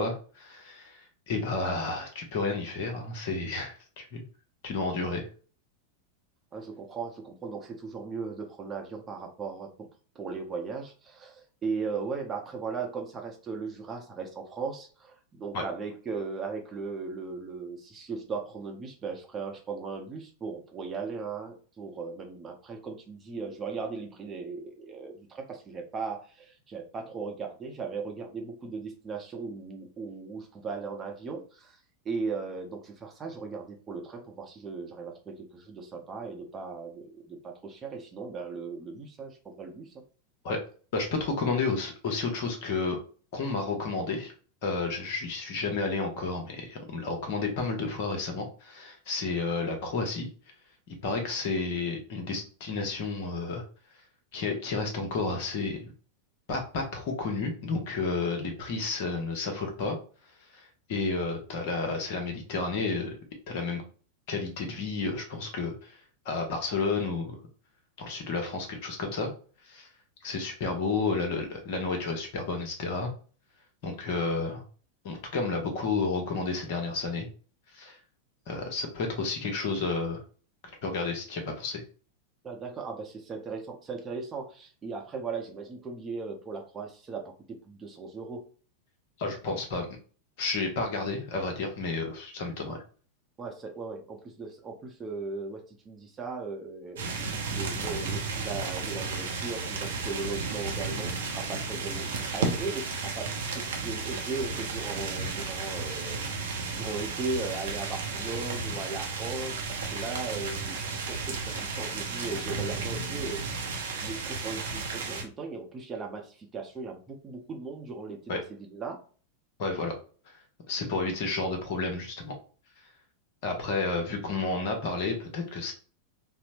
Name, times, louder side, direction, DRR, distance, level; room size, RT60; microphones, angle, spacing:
voice 1, 0.0-4.2 4.6-5.3 15.5-15.6 40.4-40.6 40.9-43.0 43.3-44.3 44.6-50.3 51.0-53.6 54.3-55.9 56.5-60.0 60.5-63.2 63.5-63.8 64.3-66.0 66.2-67.4 68.0-69.3 69.7-69.9 70.2-73.1 73.8-74.6 75.0-77.3 77.7-78.0 78.5-80.2 80.8-81.8 89.2-89.9 90.4-92.8 118.3-118.4 119.6-119.9 120.7-122.3 123.4-125.7, left 3 dB, 50° left, 4 dB, 0.9 m, -31 dB
voice 2, 6.5-9.9 10.1-31.8 32.0-40.0 82.4-88.4 93.4-119.0, right 4 dB, 20° right, 2 dB, 0.7 m, -37 dB
sound 1, 97.0-115.2, right 4 dB, 60° right, 0.6 m, -33 dB
4.2 x 2.1 x 2.6 m, 0.40 s
figure-of-eight pair, 90°, 0 cm